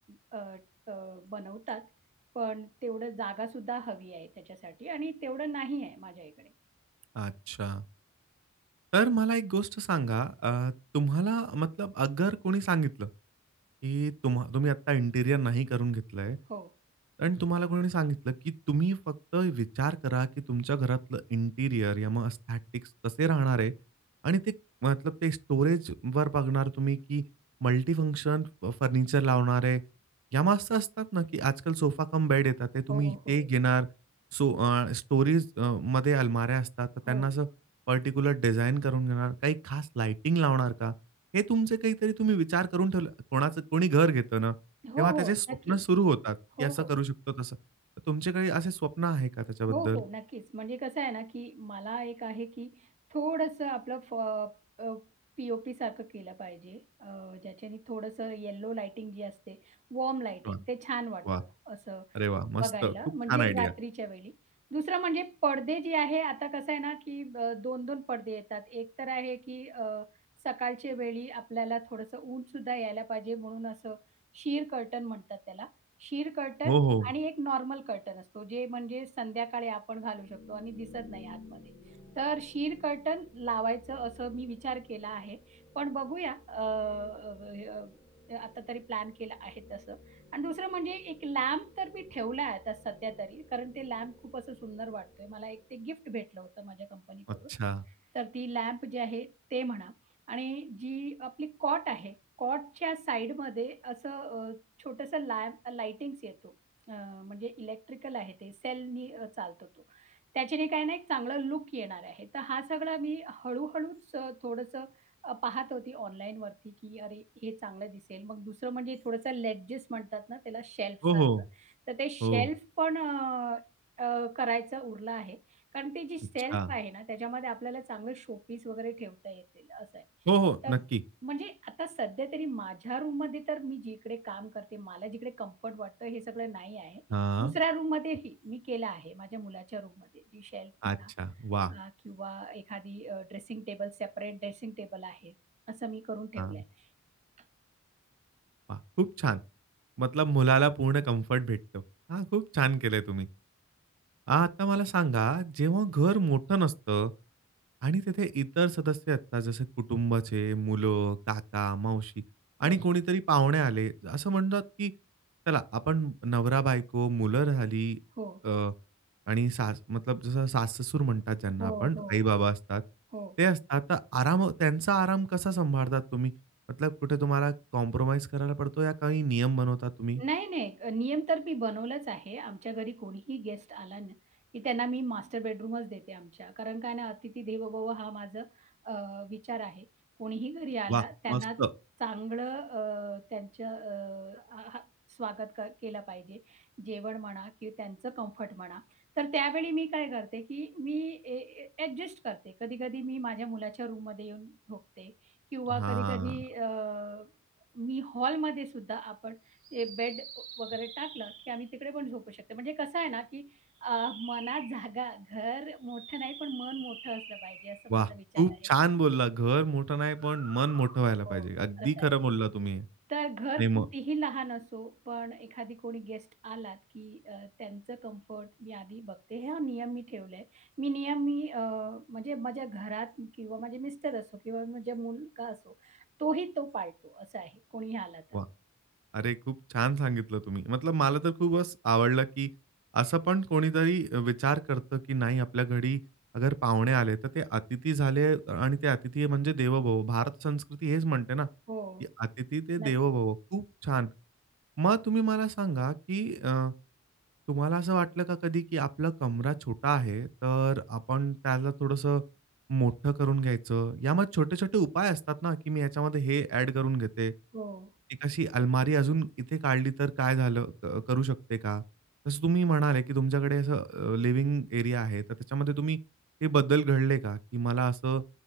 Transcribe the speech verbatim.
अ, अ, बनवतात. पण तेवढं जागासुद्धा हवी आहे त्याच्यासाठी आणि तेवढं नाही आहे माझ्या इकडे. अच्छा. तर मला एक गोष्ट सांगा, अ, तुम्हाला मतलब अगर कोणी सांगितलं, की तुम्हा तुम्ही आता इंटिरियर नाही करून घेतलंय हो. आणि तुम्हाला कोणी सांगितलं, की तुम्ही फक्त विचार करा, की तुमच्या घरातलं इंटिरियर या मग एस्थेटिक्स कसे राहणार आहे आणि ते मतलब ते स्टोरेजवर बघणार तुम्ही, की मल्टीफंक्शन फर्निचर लावणार आहे. या मग असं असतात ना, की आजकाल सोफा कम बेड येतात. ते हो, तुम्ही हो. ते घेणार. सो अ, स्टोरेज अ, मध्ये अलमाऱ्या असतात. तर हो. त्यांना असं पर्टिक्युलर डिझाइन करून घेणार. काही खास लाइटिंग लावणार का? हे तुमचे काहीतरी तुम्ही विचार करून ठेवलं. कोणाचं कोणी घर घेतं ना, हो, तेव्हा त्याचे हो. स्वप्न नक्कीच. सुरू होतात, की हो, असं हो. करू शकतो तसं. तर तुमचे काही असे स्वप्न आहे का हो, त्याच्याबद्दल? हो. नक्कीच. म्हणजे कसं आहे ना, की मला एक आहे, की थोडंसं आपलं फ अ, पी-ओ-पी सारखं केलं पाहिजे. अ, ज्याच्याने थोडंसं येलो लाइटिंग जी असते, वॉर्म लाइटिंग वाह! ते छान वाह! वाटतं असं अरे वाह! मस्त. बघायला, खूप छान म्हणजे आयडिया. रात्रीच्या वेळी. दुसरं म्हणजे पडदे जे आहे, आता कसं आहे ना, की अ, दोन दोन पडदे येतात. एक तर आहे, की अ, सकाळच्या वेळी आपल्याला थोडंसं ऊनसुद्धा यायला पाहिजे म्हणून असं शीर कर्टन म्हणतात त्याला. शीर कर्टन हो, हो. आणि एक नॉर्मल कर्टन असतो, जे म्हणजे संध्याकाळी आपण घालू शकतो आणि दिसत नाही आतमध्ये. तर शीर कर्टन लावायचं असं मी विचार केला आहे. पण बघूया अ, अ, अ, आता तरी प्लॅन केला आहे तसं. आणि दुसरं म्हणजे एक लॅम्प तर मी ठेवला आहे आता सध्या तरी, कारण ते लॅम्प खूप असं सुंदर वाटतोय. मला एक ते गिफ्ट भेटलं होतं माझ्या कंपनीकडून. अच्छा. तर ती लॅम्प जी आहे ते म्हणा आणि जी आपली कॉट आहे, कॉटच्या साइडमध्ये असं अ, छोटंसं लॅम्प लाइटिंग्स येतो. अ, म्हणजे इलेक्ट्रिकल आहे ते, सेलनी अ, चालतो तो. त्याच्याने काय ना एक चांगलं लूक येणार आहे. तर हा सगळा मी हळू-हळूच अ, थोडंसं अ, पाहत होती ऑनलाईनवरती, की अरे हे चांगलं दिसेल. मग दुसरं म्हणजे थोडंसं लेडजेस म्हणतात ना त्याला हो, हो. शेल्फसारखं. तर ते हो. शेल्फ पण अ, अ, करायचं उरलं आहे. कारण ती जी अच्छा. शेल्फ आहे ना, त्याच्यामध्ये आपल्याला चांगलं शोपीस वगैरे ठेवता येतील असं आहे. हो, हो. तर नक्की. म्हणजे आता सध्या तरी माझ्या रूममध्ये तर मी जिकडे काम करते, मला जिकडे कम्फर्ट वाटतं हे सगळं नाही आहे. हां. दुसऱ्या रूममध्येही मी केलं आहे, माझ्या मुलाच्या रूममध्ये जी शेल्फ म्हणा अच्छा. वाह! अ, किंवा एखादी dressing table separate dressing table आहे, असं मी करून ठेवलंय. हां. वाह! खूप छान. मतलब मुलाला पूर्ण कम्फर्ट भेटतो. हां, खूप छान केलंय तुम्ही. आ, आता मला सांगा, जेव्हा घर मोठं नसतं आणि तिथे इतर सदस्य असतात, जसे कुटुंबाचे मुलं, काका, मावशी आणि हो, कोणीतरी पाहुणे आले. असं म्हणतात, की चला आपण नवरा-बायको, मुलं झाली हो, अ, आणि सास मतलब जसं सास-ससूर म्हणतात ज्यांना हो, आपण, हो, आई-बाबा असतात. हो. ते असतात. तर आराम त्यांचा आराम कसा सांभाळतात तुम्ही? मतलब कुठे तुम्हाला कॉम्प्रोमाईज करायला पडतो या काही नियम बनवता तुम्ही? नाही, नाही. अ, नियम तर मी बनवलाच आहे. आमच्या घरी कोणीही गेस्ट आला ना, की त्यांना मी मास्टर बेडरूमच देते आमच्या. कारण काय ना, अतिथी देवो भव हा माझा अ, विचार आहे. कोणीही घरी वाह! आला, त्यांना मस्त. चांगलं अ, त्यांचं अ, हा स्वागत क केलं पाहिजे. जेवण म्हणा किंवा त्यांचं कम्फर्ट म्हणा. तर त्यावेळी मी काय करते, की मी ए ए ॲडजस्ट करते. कधी-कधी मी माझ्या मुलाच्या रूममध्ये येऊन झोपते किंवा कधी-कधी हां. अ, मी हॉलमध्ये सुद्धा आपण ते बेड वगैरे टाकलं, की आम्ही तिकडे पण झोपू शकतो. म्हणजे कसं आहे ना, की अ, मनात जागा घर मोठं नाही, पण मन मोठं असलं पाहिजे, असं वाह! माझा विचार खूप आहे. छान बोलला. घर मोठं नाही, पण मन मोठं व्हायला हो, पाहिजे. अगदी असं आहे. खरं बोलला तुम्ही. तर घर आणि मग कितीही लहान असो, पण एखादी कोणी गेस्ट आलात, की अ, त्यांचं कम्फर्ट मी आधी बघते. हा नियम मी ठेवलाय. मी नियम मी अ, म्हणजे माझ्या घरात किंवा माझे मिस्टर असो किंवा माझा मुलगा असो, तोही तो पाळतो, असं आहे, कोणीही आला तर. वाह! अरे, खूप छान सांगितलं तुम्ही. मतलब मला तर खूपच आवडलं, की असं पण कोणीतरी विचार करतं, की नाही आपल्या घरी अगर पाहुणे आले, तर ते अतिथी झाले आणि ते अतिथी म्हणजे देवो भव. भारत संस्कृती हेच म्हणते ना, हो, की अतिथी ते देवो नक्की. भव. खूप छान. मग तुम्ही मला सांगा, की अ, तुम्हाला असं वाटलं का कधी, की आपला कमरा छोटा आहे, तर आपण त्याला थोडंसं मोठं करून घ्यायचं? यामध्ये छोटे-छोटे उपाय असतात ना, की मी याच्यामध्ये हे ॲड करून घेते. हो. एक अशी अलमारी अजून इथे काढली तर काय झालं क करू शकते का? जसं तुम्ही म्हणाले, की तुमच्याकडे असं लिव्हिंग एरिया आहे, तर त्याच्यामध्ये तुम्ही हे बदल घडले का? की मला असं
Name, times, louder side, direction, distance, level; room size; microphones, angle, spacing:
voice 1, 0.1-0.6 0.9-1.9 2.3-6.5 16.5-16.7 32.9-33.5 37.1-37.4 44.8-45.8 46.6-46.9 49.7-52.8 53.1-55.1 55.4-61.3 61.7-62.1 62.6-64.3 64.7-70.1 70.4-74.0 74.3-75.7 76.0-76.7 77.0-81.7 82.2-85.4 85.8-88.0 88.3-90.0 90.3-97.5 98.1-99.9 100.3-106.5 106.9-115.0 115.2-121.3 121.9-123.6 124.0-125.4 125.7-130.0 130.6-130.7 131.2-137.0 137.4-141.1 141.7-145.3 145.7-146.6 162.6-162.8 168.2-168.4 171.6-172.2 173.1-173.4 180.2-184.1 184.5-188.5 188.8-189.9 190.2-191.6 192.0-194.9 195.2-198.8 199.2-205.1 205.5-207.3 207.7-209.4 209.7-213.5 213.8-218.4 221.3-221.5 221.8-222.1 223.1-238.2 251.7-252.1 252.8-252.9 267.5-267.9, right 5 dB, 35° right, 0.5 m, -36 dB
voice 2, 7.2-7.8 8.9-13.1 13.8-16.4 17.2-22.8 23.2-23.7 24.2-24.4 24.8-27.2 27.6-29.8 30.3-33.9 34.3-37.5 37.9-40.9 41.3-44.6 45.0-45.4 45.7-47.6 48.1-50.0 60.5-60.6 61.3-61.4 62.1-62.9 63.3-63.7 76.6-77.1 97.5-97.8 121.0-121.4 122.2-122.5 126.5-126.7 130.3-131.0 137.1-137.5 140.8-141.7 146.4-146.6 148.7-149.4 150.0-151.8 152.1-153.3 154.3-157.1 157.8-162.1 162.6-164.9 165.5-168.0 168.4-168.7 169.3-172.8 173.4-176.3 176.8-180.2 190.9-191.7 205.8-206.4 217.9-218.1 218.4-222.9 223.6-223.9 238.3-238.4 239.1-242.5 242.9-246.0 246.3-251.5 252.2-254.1 254.8-256.7 257.5-262.2 262.7-267.3 268.2-271.8 272.3-275.2 275.5-276.0 276.4-278.2, right 5 dB, 90° right, 0.5 m, -28 dB
sound 1, 80.1-95.9, left 2 dB, 30° left, 1.2 m, -54 dB
sound 2, 209.6-211.7 213.8-214.8 215.8-218.0 220.1-221.0, right 8 dB, 70° right, 1.1 m, -46 dB
5.6 x 4.8 x 3.9 m
head